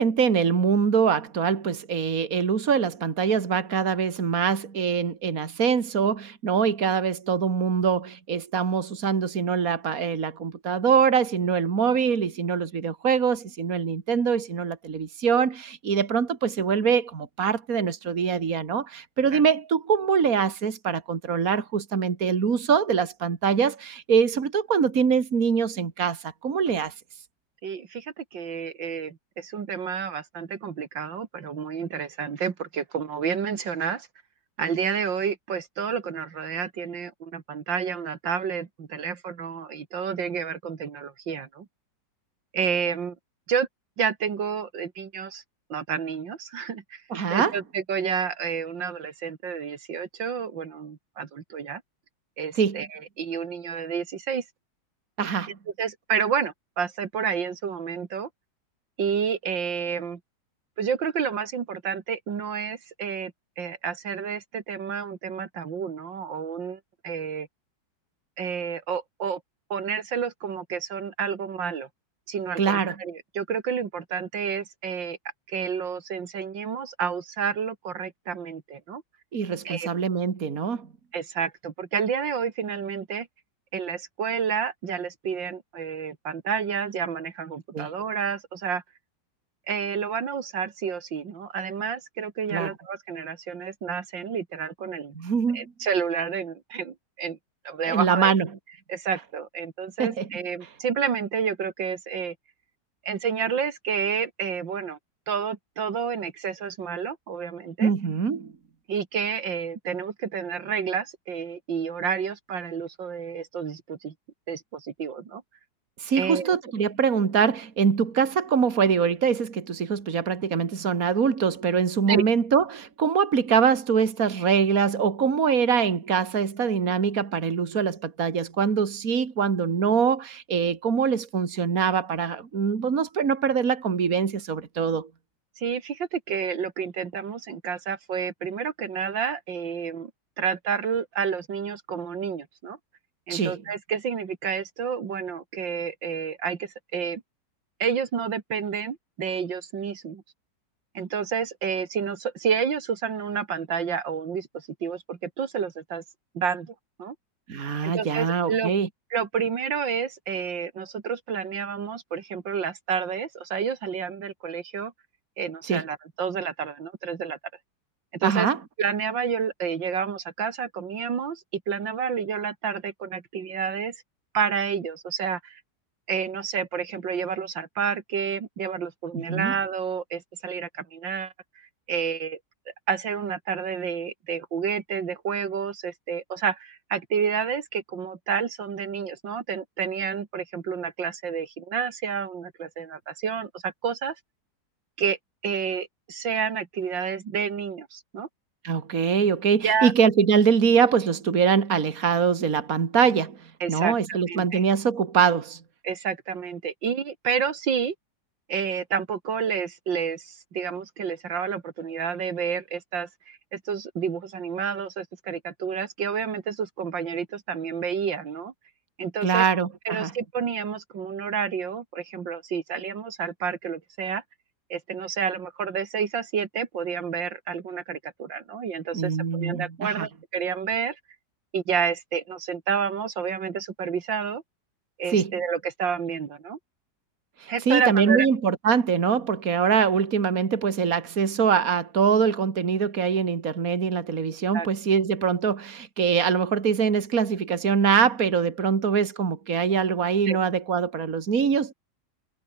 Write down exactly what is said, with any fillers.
En el mundo actual, pues, eh, el uso de las pantallas va cada vez más en en ascenso, ¿no? Y cada vez todo mundo estamos usando, si no la pa eh, la computadora, si no el móvil, y si no los videojuegos, y si no el Nintendo, y si no la televisión, y de pronto, pues, se vuelve como parte de nuestro día a día, ¿no? Pero Claro. dime, ¿tú cómo le haces para controlar justamente el uso de las pantallas, eh, sobre todo cuando tienes niños en casa? ¿Cómo le haces? Y fíjate que, eh, es un tema bastante complicado, pero muy interesante, porque como bien mencionas, al día de hoy, pues, todo lo que nos rodea tiene una pantalla, una tablet, un teléfono, y todo tiene que ver con tecnología, ¿no? Em, yo ya tengo, eh, niños, no tan niños. De Ajá. hecho, tengo ya, eh, un adolescente de dieciocho, bueno, un adulto ya, este, Sí. y un niño de dieciséis. Ajá. Entonces, pero bueno, pasé por ahí en su momento y, em, pues, yo creo que lo más importante no es, eh eh, hacer de este tema un tema tabú, ¿no? O un, eh eh, o o ponérselos como que son algo malo, sino al Claro. contrario. Yo creo que lo importante es, eh, a que los enseñemos a usarlo correctamente, ¿no? Eh Irresponsablemente, ¿no? Exacto, porque al día de hoy, finalmente, en la escuela ya les piden, eh, pantallas, ya manejan Sí. computadoras, o sea, eh, lo van a usar sí o sí, ¿no? Además, creo que ya las Claro. nuevas generaciones nacen literal con el, eh, celular en en en En la debajo de mano. exacto. Entonces, eh, simplemente yo creo que es, eh, enseñarles que, eh, bueno, todo todo en exceso es malo, obviamente, Ujú. y que, eh, tenemos que tener reglas, eh, y horarios para el uso de estos disposi dispositivos, ¿no? Sí, Eh justo te quería preguntar, en tu casa, ¿cómo fue? Digo, ahorita dices que tus hijos, pues, ya prácticamente son adultos, pero en su Sí. momento, ¿cómo aplicabas tú estas reglas, o cómo era en casa esta dinámica para el uso de las pantallas? ¿Cuándo sí, cuándo no? Eh, ¿cómo les funcionaba para, mm, pues, nos no perder la convivencia, sobre todo? Sí, fíjate que lo que intentamos en casa fue, primero que nada, em, tratar a los niños como niños, ¿no? Sí. Entonces, ¿qué significa esto? Bueno, que, eh, hay que se eh, ellos no dependen de ellos mismos. Entonces, eh, si nos si ellos usan una pantalla o un dispositivo es porque tú se los estás dando, ¿no? Ah, Entonces, ya, lo okey. lo primero es, eh, nosotros planeábamos, por ejemplo, las tardes, o sea, ellos salían del colegio, eh, no sé, a Sí. las dos de la tarde, ¿no? tres de la tarde. Entonces, Ajá. planeaba yo l eh, llegábamos a casa, comíamos y planeaba yo la tarde con actividades para ellos, o sea, eh, no sé, por ejemplo, llevarlos al parque, llevarlos por un Ujú. helado, este, salir a caminar, eh, hacer una tarde de de juguetes, de juegos, este, o sea, actividades que como tal son de niños, ¿no? Ten tenían, por ejemplo, una clase de gimnasia, una clase de natación, o sea, cosas que, eh, sean actividades de niños, ¿no? Ah, okey, okey. Y Ya que al final del día, pues, los tuvieran alejados de la pantalla, ¿no? Este, los Exactamente. mantenías ocupados. Exactamente. Y pero sí, eh, tampoco les les digamos que les cerraba la oportunidad de ver estas estos dibujos animados, estas caricaturas que obviamente sus compañeritos también veían, ¿no? Entonces, Claro, pero ajá. sí poníamos como un horario, por ejemplo, si salíamos al parque o lo que sea, este, no sé, a lo mejor de seis a siete podían ver alguna caricatura, ¿no? Y entonces se ponían de Mm, acuerdo ajá. qué querían ver y ya, este, nos sentábamos, obviamente supervisado, este, de Sí. lo que estaban viendo, ¿no? Esto Sí, era también cuando muy era importante, ¿no? Porque ahora últimamente, pues, el acceso a a todo el contenido que hay en Internet y en la televisión, pues, Exacto. sí es de pronto que a lo mejor te dicen es clasificación A, pero de pronto ves como que hay algo ahí Sí. no adecuado para los niños.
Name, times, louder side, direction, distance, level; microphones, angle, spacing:
voice 1, 0.0-26.9 47.1-47.6 52.6-52.8 55.2-55.6 72.6-73.0 79.3-80.9 87.7-87.9 92.5-92.7 95.1-95.7 97.8-98.5 100.0-100.3 107.8-108.5 116.0-135.1 143.3-143.6 157.5-158.9 165.7-165.8 168.2-168.6 179.1-179.5 198.6-203.4 203.7-205.6 219.2-220.1 228.9-230.1 235.1-235.3 237.4-251.7, right 6 dB, 50° right, 2.3 m, -23 dB
voice 2, 27.6-34.1 34.6-41.7 42.5-43.2 43.5-43.7 44.0-45.4 45.7-47.0 47.3-51.8 52.4-54.4 55.8-58.3 59.0-60.2 60.8-67.5 68.4-69.4 69.7-71.9 72.3-75.2 75.5-79.0 79.6-79.9 81.1-83.3 83.7-88.8 89.7-95.2 95.5-97.4 97.6-98.3 98.9-102.3 103.0-105.0 105.3-107.9 108.9-114.1 114.5-115.4 116.1-116.6 122.1-122.2 135.6-140.1 140.4-142.8 143.3-147.2 147.8-150.2 150.9-156.0 156.3-157.2 157.8-158.7 159.1-164.9 165.4-167.4 168.1-168.5 168.8-173.9 174.3-175.6 176.1-182.4 182.9-194.2 195.0-195.2 195.4-198.3 199.6-199.9 203.6-204.6 205.8-207.9 208.5-218.5 219.0-219.5 219.9-224.2 224.7-231.0 231.5-234.4 235.0-236.6 237.5-238.3 244.5-244.7 250.3-250.4, right 7 dB, 85° right, 2.6 m, -29 dB
omnidirectional pair, 2.0 m